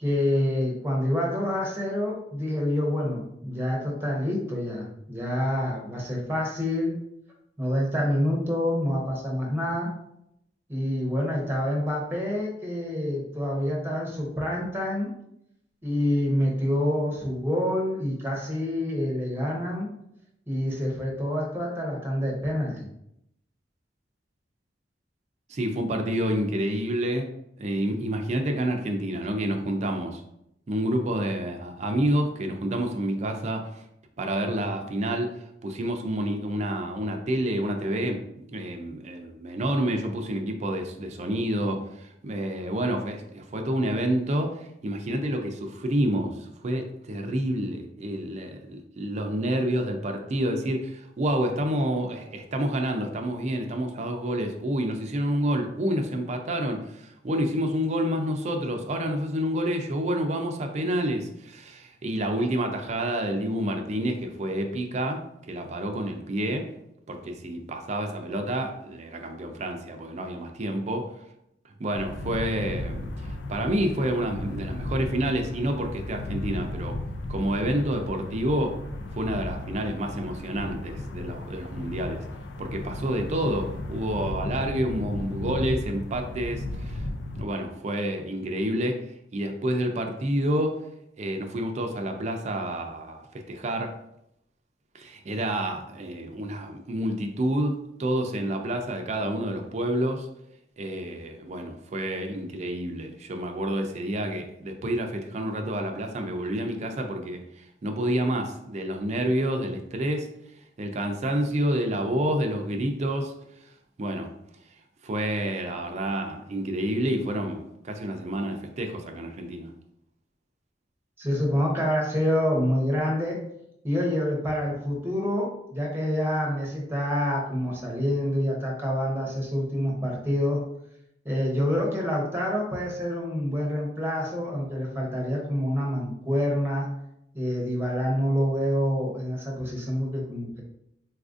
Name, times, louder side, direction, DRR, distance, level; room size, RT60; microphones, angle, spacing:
voice 1, 0.0-7.0 7.6-9.9 10.7-15.1 15.8-19.9 20.5-22.9 121.2-123.4 123.8-130.6 131.2-136.9 137.3-140.6, left 1 dB, 15° right, -2 dB, 0.7 m, -27 dB
voice 2, 25.5-27.3 27.6-30.2 30.7-33.6 34.2-35.3 35.6-66.7 67.1-71.1 71.8-77.0 77.3-78.8 79.1-82.2 82.6-87.0 87.3-89.0 89.3-90.8 91.2-93.9 94.9-100.3 100.8-110.3 110.8-113.3 114.0-114.3 115.0-119.7, right 1 dB, 40° right, 4 dB, 0.4 m, -28 dB
sound 1, 71.9-87.4, left 2 dB, 90° left, 0.4 m, -35 dB
4.0 x 2.4 x 2.4 m, 0.78 s
head